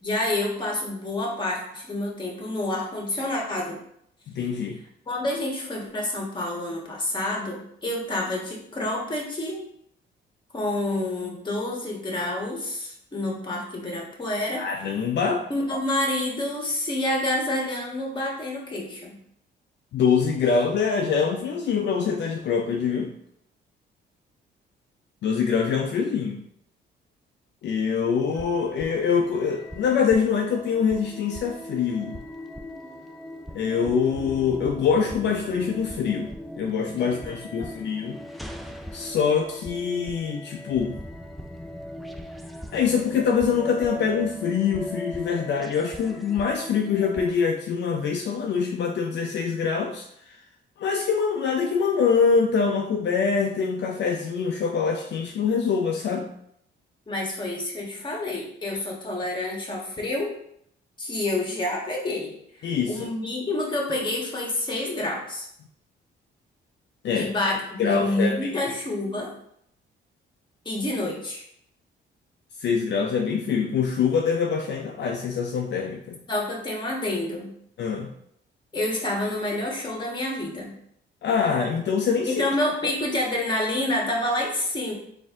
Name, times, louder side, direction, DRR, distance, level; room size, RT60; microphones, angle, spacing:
voice 1, 0.0-3.8 5.1-9.6 10.5-14.6 15.5-19.2 37.0-37.9 57.1-60.3 61.0-65.5 67.1-69.3 70.6-71.4 76.3-77.5 78.7-80.7 82.3-84.9, left 1 dB, 25° left, -1 dB, 1.3 m, -28 dB
voice 2, 4.3-4.8 14.5-15.4 19.9-23.1 25.2-26.4 27.6-32.2 33.5-38.2 38.9-41.0 42.7-50.4 50.8-56.3 62.6-63.1 67.0-67.3 67.8-68.6 72.6-76.2 77.8-78.1 81.2-82.4 82.8-82.9, left 6 dB, 60° left, 1 dB, 0.5 m, -24 dB
sound 1, 28.3-47.5, equal, ahead, 0.3 m, -40 dB
4.1 x 2.7 x 3.6 m, 0.71 s
cardioid pair, 90°, 20 cm